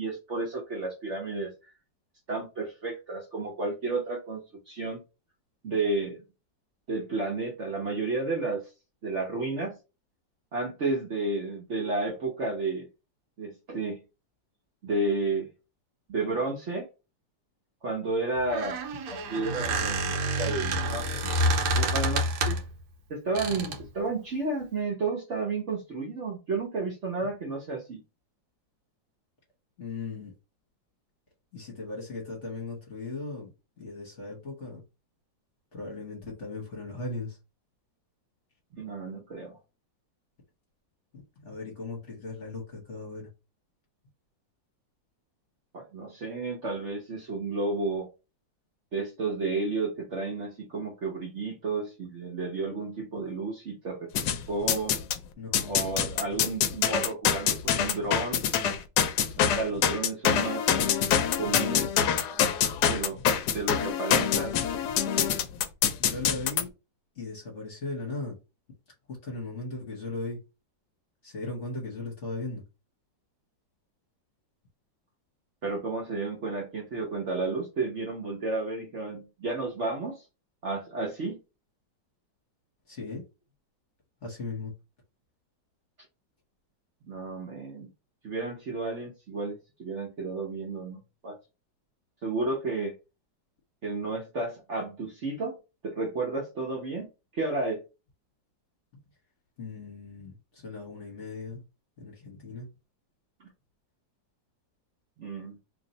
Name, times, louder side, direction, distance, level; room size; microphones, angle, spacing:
voice 1, 0.0-1.5 2.3-5.0 5.6-6.2 6.9-8.7 9.0-9.8 10.5-12.9 13.4-14.0 14.8-15.5 16.1-16.9 17.8-18.8 19.1-21.3 21.7-22.6 23.1-28.0 38.7-39.6 45.7-48.1 48.9-54.9 55.7-58.5 59.4-60.8 61.4-62.0 62.9-63.2 63.5-64.6 75.6-80.2 80.6-81.4 87.1-87.9 88.2-91.4 92.2-92.9 93.8-95.6 95.8-97.8 103.4-103.5 105.2-105.6, right 3 dB, 50° right, 0.9 m, -32 dB
Squeak, 18.4-22.7 23.4-23.9, right 1 dB, 90° right, 1.4 m, -28 dB
voice 2, 29.8-30.3 31.5-33.5 33.8-34.8 35.7-37.4 41.1-43.3 55.4-56.0 66.0-66.7 67.1-68.4 69.1-70.4 71.2-72.6 82.9-83.2 84.2-84.7 99.6-101.6 102.0-102.7, left 3 dB, 50° left, 1.1 m, -38 dB
sound 1, 54.1-55.2 55.5-66.6, left 8 dB, 70° left, 1.0 m, -25 dB
3.1 x 2.6 x 3.9 m
omnidirectional pair, 2.0 m